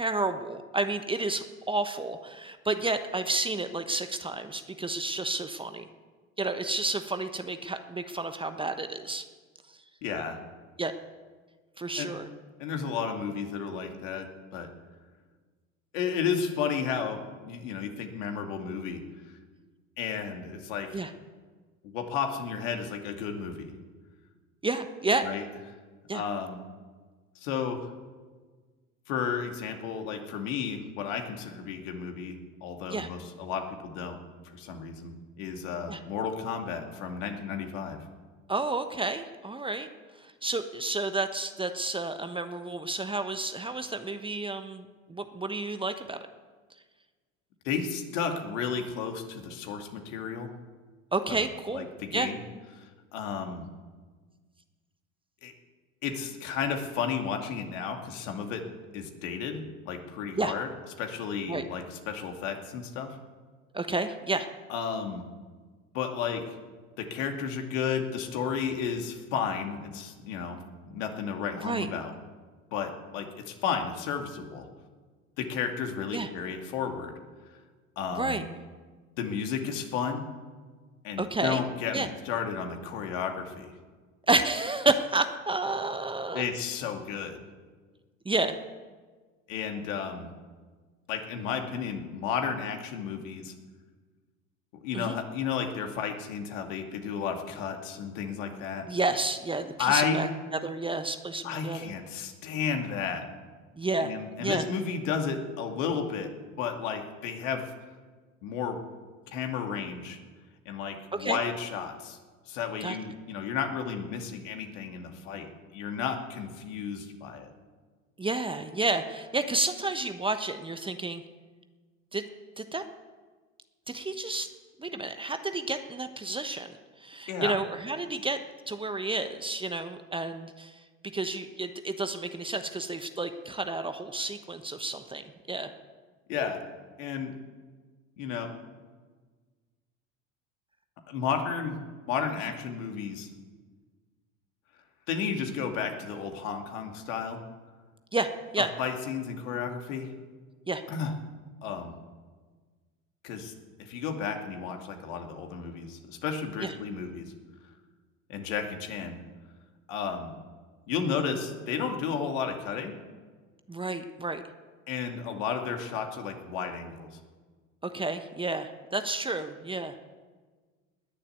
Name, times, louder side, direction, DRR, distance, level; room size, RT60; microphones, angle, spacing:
voice 1, 0.0-5.9 6.4-9.3 10.8-10.9 11.8-12.3 20.9-21.1 24.6-25.3 26.1-26.2 32.9-33.1 35.9-36.0 38.5-39.9 40.2-46.2 51.1-51.9 52.1-52.3 60.4-60.5 61.5-61.6 63.7-64.5 71.6-71.9 76.1-76.3 78.1-78.5 81.2-81.6 81.9-82.1 84.3-86.4 88.2-88.5 94.9-95.2 98.9-100.3 100.6-101.9 103.8-104.1 104.4-104.7 111.2-111.4 112.8-113.0 118.2-121.2 122.1-122.2 122.6-122.8 123.9-124.5 124.8-130.8 131.1-135.7 148.1-148.7 150.7-150.8 156.6-156.7 163.7-164.4 167.8-169.9, right 2 dB, 10° right, 9 dB, 1.1 m, -31 dB
voice 2, 10.0-10.4 12.0-12.1 12.6-14.7 15.9-19.0 20.0-21.0 21.8-23.7 25.2-25.4 26.1-26.6 27.4-27.9 29.1-34.2 34.5-38.1 47.6-50.5 51.3-51.4 51.7-52.4 52.8-53.7 55.4-55.5 56.0-58.7 58.9-60.7 61.0-63.2 64.7-65.2 65.9-66.4 67.0-70.6 70.9-72.1 72.7-74.7 75.4-77.1 78.0-78.4 79.2-80.3 81.0-83.7 86.3-87.4 89.5-90.3 91.1-93.5 94.7-98.9 99.8-100.3 101.4-103.2 104.0-106.3 106.6-107.6 108.4-108.8 109.3-110.2 110.7-112.2 112.5-117.5 127.3-127.6 136.3-136.6 137.0-137.3 138.2-138.5 141.1-141.8 142.0-143.3 145.1-147.4 148.8-150.1 150.9-151.1 151.6-151.9 153.2-153.5 153.8-157.3 158.3-159.2 159.9-160.3 160.9-163.0 164.9-167.2, left 6 dB, 65° left, 4 dB, 2.5 m, -33 dB
20.0 x 7.3 x 9.6 m, 1.4 s
hypercardioid pair, 75°, 41 cm